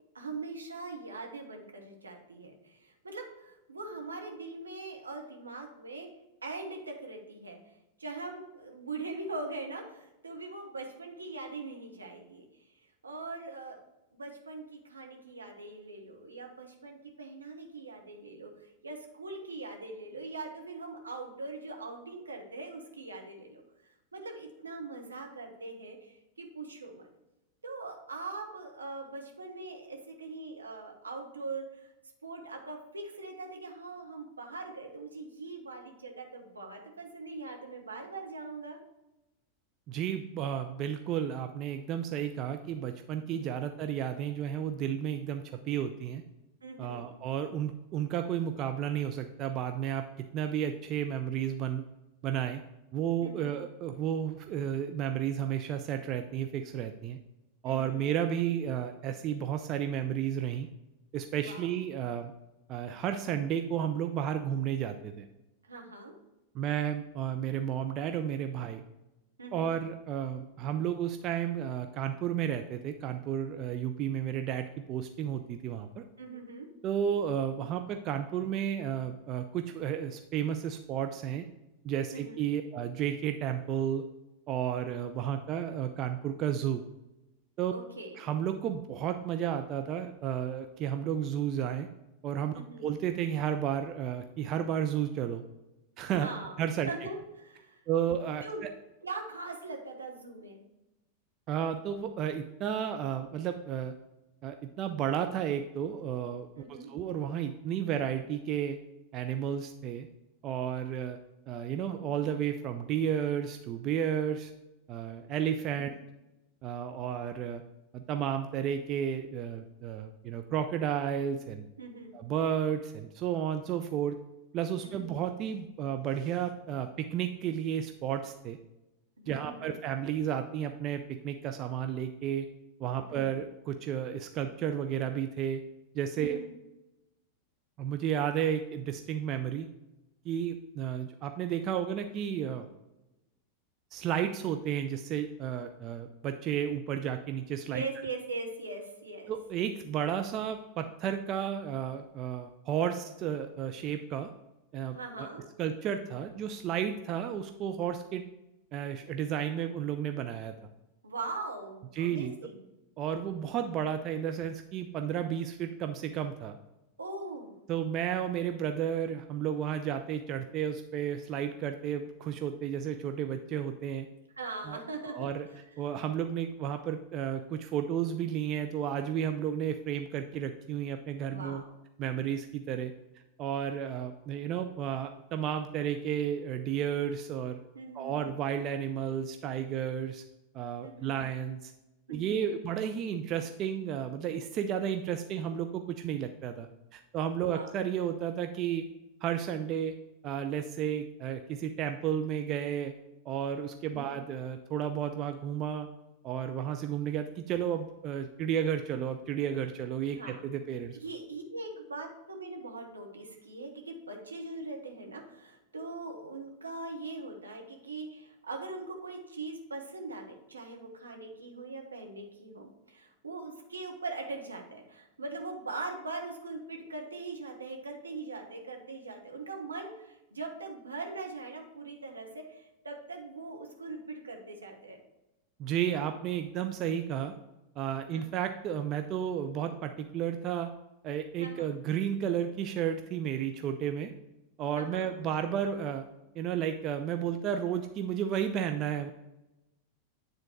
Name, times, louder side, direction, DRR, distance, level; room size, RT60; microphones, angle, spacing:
voice 1, 0.1-6.1 6.4-7.6 8.0-12.5 13.0-13.8 14.1-18.5 18.8-23.6 24.1-27.1 27.6-31.9 32.2-38.8 43.3-43.5 46.6-47.2 53.2-53.6 57.6-58.1 61.4-61.7 65.6-66.1 69.4-69.7 76.2-76.7 82.1-82.4 87.7-88.2 92.5-92.9 96.2-96.6 96.9-98.1 98.4-98.6 99.0-100.6 106.6-106.9 115.7-115.9 121.8-122.1 124.8-125.1 129.2-129.7 132.9-133.3 136.2-136.6 147.7-149.3 154.9-155.5 161.0-162.6 167.0-167.6 174.4-175.6 181.3-181.7 187.7-188.3 190.8-191.1 192.1-192.7 197.4-197.7 203.9-204.2 210.1-210.4 210.9-235.0 238.1-238.2 241.4-241.7 244.7-245.2, right 3 dB, 75° right, 2 dB, 1.2 m, -41 dB
voice 2, 39.9-46.2 46.8-51.8 52.2-52.6 52.9-57.2 57.6-60.7 61.1-62.3 62.7-65.3 66.5-68.8 69.5-76.0 76.8-81.5 81.8-84.0 84.5-86.8 87.6-87.7 88.2-91.9 92.2-95.4 96.0-96.3 96.6-96.9 97.9-98.7 101.5-103.9 104.4-108.8 109.1-110.1 110.4-111.2 111.5-114.5 114.9-115.9 116.6-117.6 117.9-121.7 122.1-124.2 124.5-128.6 129.3-132.5 132.8-135.6 135.9-136.4 137.8-139.7 140.2-142.7 143.9-147.8 149.3-154.3 154.7-155.3 155.6-158.2 158.7-160.5 161.9-162.3 163.0-166.5 167.7-174.1 174.7-174.8 175.1-175.5 175.8-181.6 182.0-182.9 183.4-187.6 187.9-190.2 190.5-191.7 192.1-198.9 199.2-199.9 200.2-202.9 203.3-205.9 206.2-211.0 235.6-237.3 237.8-240.7 241.0-244.1 244.6-246.0 246.4-249.1, right 9 dB, 35° right, 6 dB, 0.4 m, -32 dB
9.5 x 3.8 x 4.6 m, 0.95 s
figure-of-eight pair, 90°, 0 cm